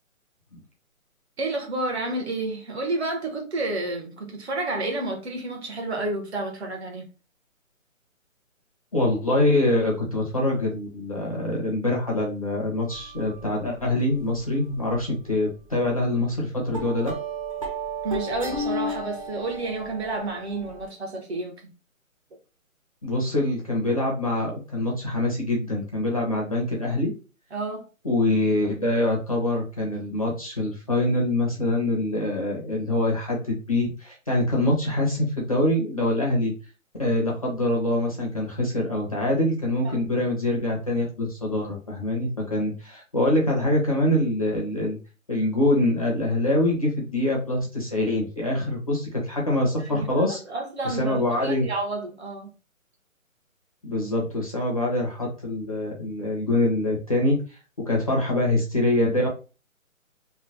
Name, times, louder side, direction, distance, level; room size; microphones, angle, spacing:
voice 1, 1.4-7.1 18.0-21.6 27.5-27.8 39.8-40.0 49.8-52.5, right 2 dB, 50° right, 1.0 m, -30 dB
voice 2, 8.9-17.1 23.0-27.1 28.0-36.5 37.0-45.0 45.3-50.4 50.8-51.7 53.8-57.4 57.9-59.3, left 1 dB, 25° left, 0.6 m, -24 dB
sound 1, 12.9-13.8 14.1-14.4 14.7-15.0 15.3-15.4 16.1-16.2 16.7-20.9, right 1 dB, 25° right, 0.7 m, -33 dB
3.2 x 2.1 x 3.8 m
hypercardioid pair, 165°, 41 cm